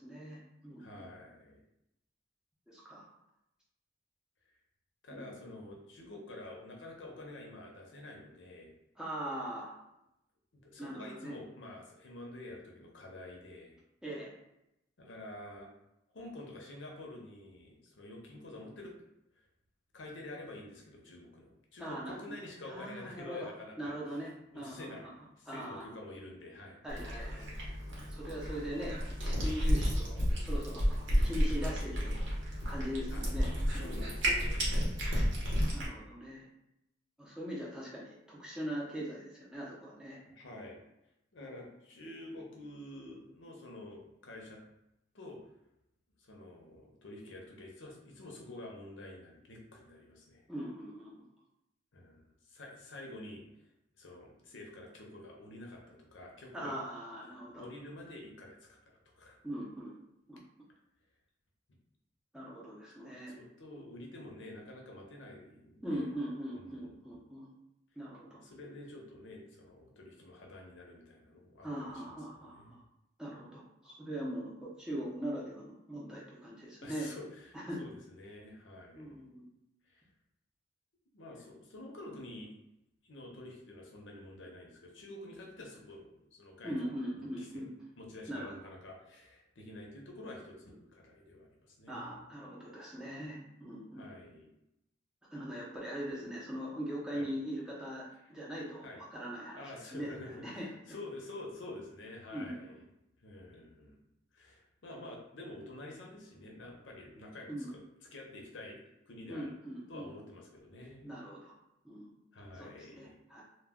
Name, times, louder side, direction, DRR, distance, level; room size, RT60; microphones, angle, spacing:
voice 1, 0.0-0.9 2.7-3.1 5.1-5.3 9.0-9.7 10.8-11.3 14.0-14.3 21.8-22.4 22.7-23.5 23.8-24.9 25.5-25.9 26.8-27.7 28.1-29.0 29.2-32.2 32.7-34.0 35.7-36.5 37.2-40.2 41.4-41.5 50.5-51.2 56.5-57.7 59.4-60.0 60.3-60.4 62.3-63.4 65.8-67.5 68.0-68.4 71.6-72.8 73.2-77.1 77.5-77.8 79.0-79.5 86.6-87.7 88.3-88.5 91.9-94.0 95.3-98.8 99.1-100.7 102.3-102.8 107.5-107.7 109.2-110.1 111.0-111.5 111.8-112.1 112.6-113.4, equal, 5° right, -6 dB, 0.5 m, -41 dB
voice 2, 0.8-1.6 5.0-8.7 10.5-13.7 15.0-15.7 16.1-18.9 19.4-19.5 19.9-24.2 24.5-25.1 25.4-26.8 33.1-33.3 33.7-34.9 40.4-40.8 41.3-44.6 45.1-45.4 46.2-50.4 51.9-53.5 53.9-56.8 57.6-59.4 63.3-66.1 66.6-67.2 68.3-72.8 76.8-79.3 79.8-80.1 81.1-82.6 83.0-86.9 87.2-87.6 88.0-92.2 93.9-94.5 97.1-97.3 98.8-99.0 99.5-100.5 100.9-102.8 103.2-104.0 104.3-107.8 108.1-108.8 109.1-109.6 109.9-111.2 112.3-113.2, left 1 dB, 80° left, 0 dB, 0.7 m, -48 dB
Cat, 26.9-35.9, equal, 80° right, 0.9 m, -32 dB
2.2 x 2.2 x 3.5 m, 0.85 s
head